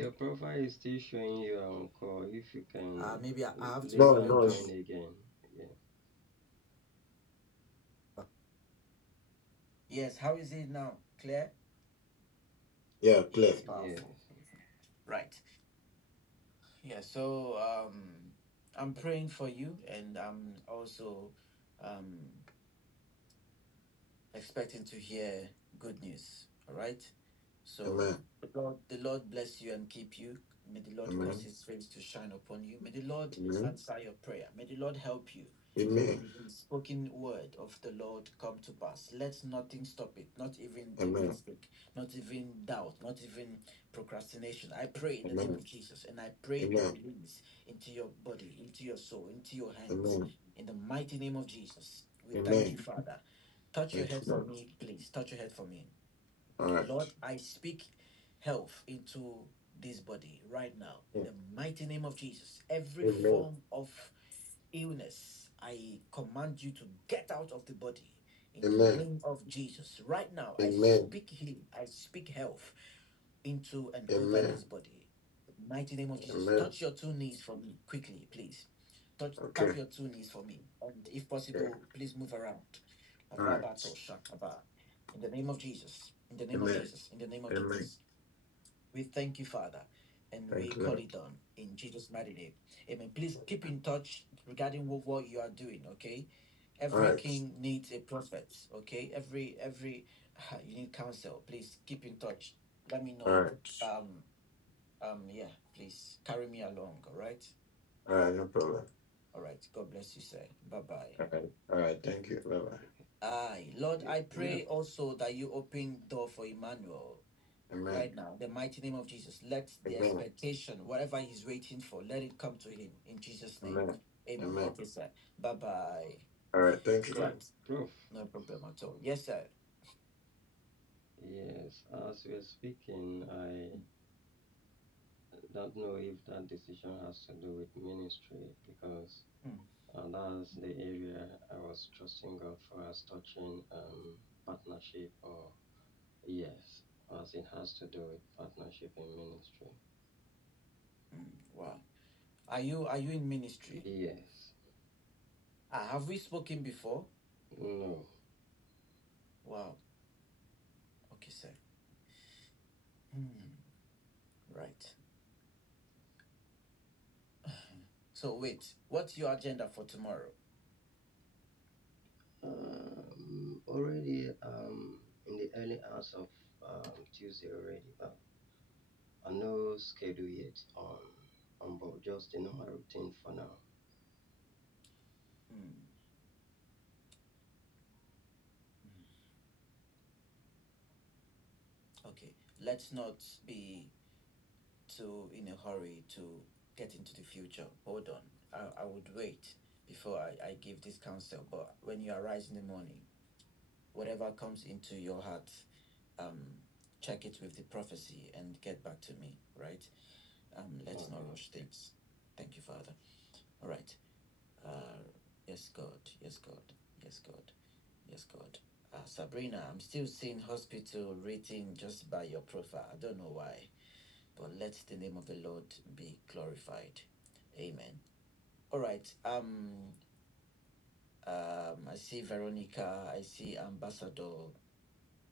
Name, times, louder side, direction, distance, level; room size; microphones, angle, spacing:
voice 1, 0.0-3.2 3.6-5.8 13.6-14.0 14.3-14.4 114.0-114.6 127.1-127.3 127.7-128.1 131.2-133.8 135.3-139.2 139.9-145.5 146.2-146.8 147.1-149.8 153.8-154.5 157.6-158.2 172.4-178.2 179.2-181.3 181.6-183.6 210.9-211.4, right 1 dB, 45° right, 0.5 m, -44 dB
voice 2, 3.0-4.7 9.9-11.5 13.3-14.1 14.5-14.7 15.1-15.6 16.6-18.4 18.7-21.3 21.8-22.4 24.3-27.1 27.7-28.2 28.5-30.4 30.6-35.5 36.0-55.9 56.8-73.1 73.4-75.0 75.6-88.0 88.9-102.5 102.9-103.4 103.8-104.2 105.0-107.5 109.3-111.2 113.2-117.2 117.9-123.8 124.3-126.2 127.1-127.5 128.1-129.5 129.8-129.9 133.7-133.8 139.4-139.7 140.5-140.6 151.1-152.2 152.5-153.8 155.7-157.1 159.4-159.8 161.1-161.6 162.1-162.5 163.1-163.6 164.5-164.9 167.4-167.9 168.1-170.3 185.5-185.9 188.8-189.2 192.0-193.9 194.9-196.5 196.8-199.5 199.9-203.1 203.9-205.8 206.2-206.7 207.0-211.9 212.4-214.0 214.6-215.1 215.5-216.6 217.0-217.4 218.0-218.5 218.9-227.0 227.5-228.0 228.7-230.0 231.2-234.6, right 2 dB, ahead, 0.6 m, -44 dB
voice 3, 4.0-4.6 13.0-13.6 27.8-28.2 31.1-31.4 32.8-32.9 33.4-33.7 35.8-36.2 41.0-41.3 45.3-45.5 46.6-46.9 49.9-50.3 52.3-52.7 53.9-54.4 56.6-56.8 61.1-61.3 63.0-63.4 68.6-69.0 70.6-71.1 74.1-74.6 76.3-76.7 79.6-79.7 81.5-81.7 83.4-83.9 86.5-86.9 87.5-87.9 90.5-90.9 96.9-97.2 103.3-103.9 108.1-108.9 111.2-112.9 117.7-118.0 120.0-120.2 123.6-124.0 124.4-124.7 126.5-127.3, left 5 dB, 50° left, 0.3 m, -30 dB
2.9 x 2.3 x 2.6 m
head